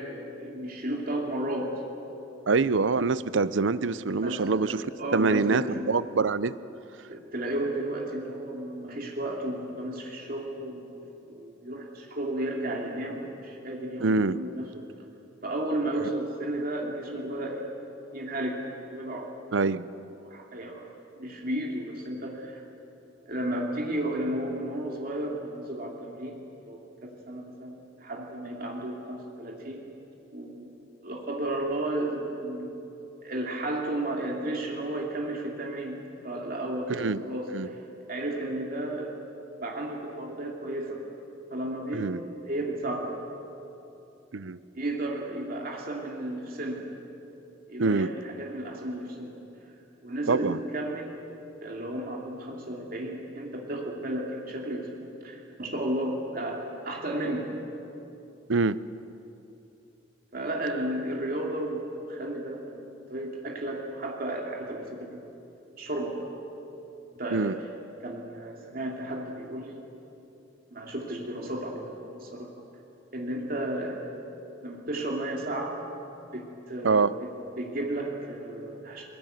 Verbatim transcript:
مش له ثلاث مرات. ايوه، اه الناس بتاعت زمان دي بسم الله ما شاء الله، بشوف ناس اه الثمانينات بالظبط. الله اكبر عليه. تلاقيهم دلوقتي اللي هو مفيش وقت ومنغمس في الشغل، ويروح الشغل يرجع ينام مش قادر ياخد باله امم. من نفسه. فأول ما يوصل السن ده جسمه بدأ ينهلك ويضعف. ايوه. يعني مش بإيده، بس أنت لما بتيجي لما هو من هو صغير بتواظب على التمرين ولو كذا سنة مثلا لحد ما يبقى عنده خمسة وثلاثين، ولا قدر الله حالته ما قدرش إن هو يكمل في التمرين، فلا هو كده امم. خلاص عرف إن ده بقى عنده كفة عضلية كويسة، فلما بيكبر امم. هي بتساعده امم. يقدر يبقى أحسن من اللي في سنه، يقدر يعمل امم. حاجات من الأحسن من اللي في سنه. والناس اللي طبعا. بتكمل اللي هم عندهم خمسة وأربعين أنت بتاخد بالك إن شكل جسمه ما شاء الله ده أحسن منه. امم. فلا ال- الرياضة، وأنت تخلي بالك من طريقة أكلك، وحتى الحاجات البسيطة جدا الشرب. ده امم. كان سمعت حد بيقول لي، ما شفتش دراسات على الموضوع الصراحة، إن أنت لما بتشرب مية ساقعة بت... اه. بت... بتجيب لك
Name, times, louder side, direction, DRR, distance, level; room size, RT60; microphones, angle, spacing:
voice 1, 0.0-1.8 4.2-5.9 7.1-11.0 11.3-14.7 15.4-17.7 18.1-18.6 18.9-19.5 20.2-22.6 23.3-29.9 30.3-30.7 31.0-32.8 33.2-37.8 38.1-39.2 39.6-41.1 41.5-43.1 44.7-46.9 47.7-49.4 50.0-51.2 51.6-57.5 60.3-65.3 65.8-66.3 67.2-67.5 68.0-69.9 70.7-72.5 73.1-74.0 74.6-75.9 76.3-79.0, right 1 dB, 50° right, 0 dB, 2.7 m, -33 dB
voice 2, 2.5-4.8 5.1-6.5 14.0-14.4 19.5-19.9 36.9-37.2 37.5-37.7 41.9-42.2 44.3-44.6 47.8-48.1 50.3-50.6 58.5-58.8 67.3-67.6 76.8-77.1, right 4 dB, 85° right, 16 dB, 0.7 m, -25 dB
22.5 x 20.5 x 9.5 m, 2.9 s
head